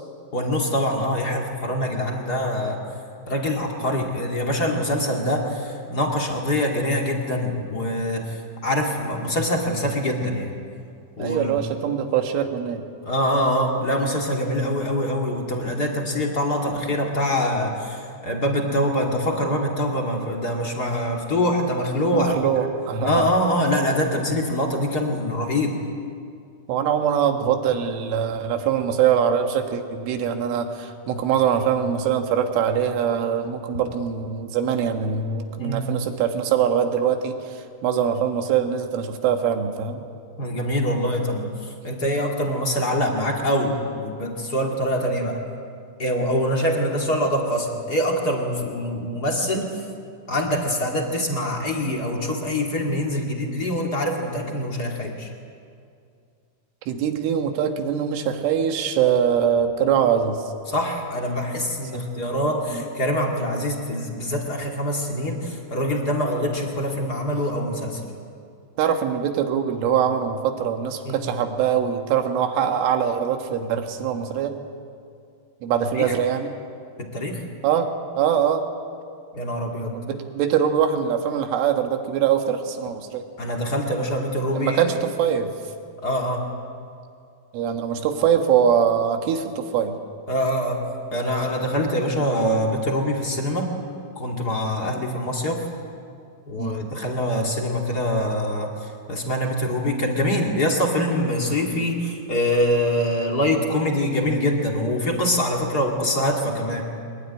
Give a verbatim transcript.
ونوس طبعا، اه يحيى الفخراني يا جدعان ده راجل عبقري يا باشا. المسلسل ده ناقش قضية جريئة جدا، وعارف مسلسل فلسفي جدا يعني. ايوه، اللي هو شيطان بيقشرك من النار. اه اه اه لا مسلسل جميل قوي قوي قوي. وانت من الاداء التمثيلي بتاع اللقطه الاخيره بتاع آه، باب التوبه، انت فكر باب التوبه ما- ده مش مفتوح، ده مخلوع. مخلوق. اه اه اه لا الاداء التمثيلي في اللقطه دي كان رهيب. هو انا عموما بفضل ال- الافلام المصريه والعربيه بشكل كبير، يعني انا ممكن معظم الافلام المصريه اللي اتفرجت عليها ممكن برضو من زمان، يعني ممكن من مم. ألفين وستة ألفين وسبعة لغايه دلوقتي. معظم الافلام المصريه اللي نزلت انا شفتها فعلا، فاهم. جميل والله. طب انت ايه اكتر ممثل علق معاك؟ او السؤال بطريقه تانيه بقى، ايه او انا شايف ان ده السؤال الادق اصلا، ايه اكتر مم- ممثل عندك استعداد تسمع اي او تشوف اي فيلم ينزل جديد ليه وانت عارف ومتاكد انه مش هيخيش؟ جديد ليه ومتاكد انه مش هيخيش؟ آه، كريم عبد العزيز. صح، انا بحس ان اختيارات كريم عبد العزيز في- بالذات في اخر خمس سنين، الراجل ده ما غلطش في ولا فيلم عمله او مسلسل. تعرف ان بيت الروبي اللي هو عمله من فتره والناس ما كانتش مم. حباه، وتعرف ان هو حقق اعلى ايرادات في تاريخ السينما المصريه بعد الفيل الازرق تاريخ، يعني. في التاريخ. اه اه اه. يا نهار ابيض. بيت, بيت الروبي واحد من الافلام اللي حققت ايرادات كبيره قوي في تاريخ السينما المصريه. انا دخلت يا باشا بيت ما الروبي. كانش توب فايف. اه اه يعني لو مش توب فايف هو اكيد في التوب فايف. اه اه آه. انا انا دخلت يا باشا بيت الروبي في السينما، كنت مع اهلي في المصيف، مم. ودخلنا السينما كده، اسمها بيت الروبي. كان جميل يا اسطى، فيلم صيفي آه لايت كوميدي جميل جدا، وفي قصة على فكرة، وقصة هادفة كمان.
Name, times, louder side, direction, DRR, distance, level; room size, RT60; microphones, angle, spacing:
voice 1, 0.3-2.8 3.3-10.5 11.2-11.6 13.0-22.4 23.0-25.8 35.6-35.9 40.4-45.4 46.0-49.7 50.3-55.3 60.7-68.0 71.0-71.2 75.9-76.1 77.0-77.4 79.3-80.0 83.4-84.8 86.0-86.5 90.3-90.8 91.1-93.7 94.1-95.6 96.5-106.9, equal, 40° left, 0 dB, 1.3 m, -24 dB
voice 2, 11.2-12.8 22.1-23.3 26.7-37.4 37.8-40.0 56.9-60.4 61.9-62.1 62.7-62.8 68.8-74.5 75.6-76.5 77.6-77.9 78.2-78.6 79.9-83.2 84.5-85.5 87.5-89.9 96.6-96.9 101.7-101.9, right 8 dB, 75° right, 5 dB, 4.1 m, -23 dB
24.5 x 21.5 x 9.8 m, 2.4 s
omnidirectional pair, 6.0 m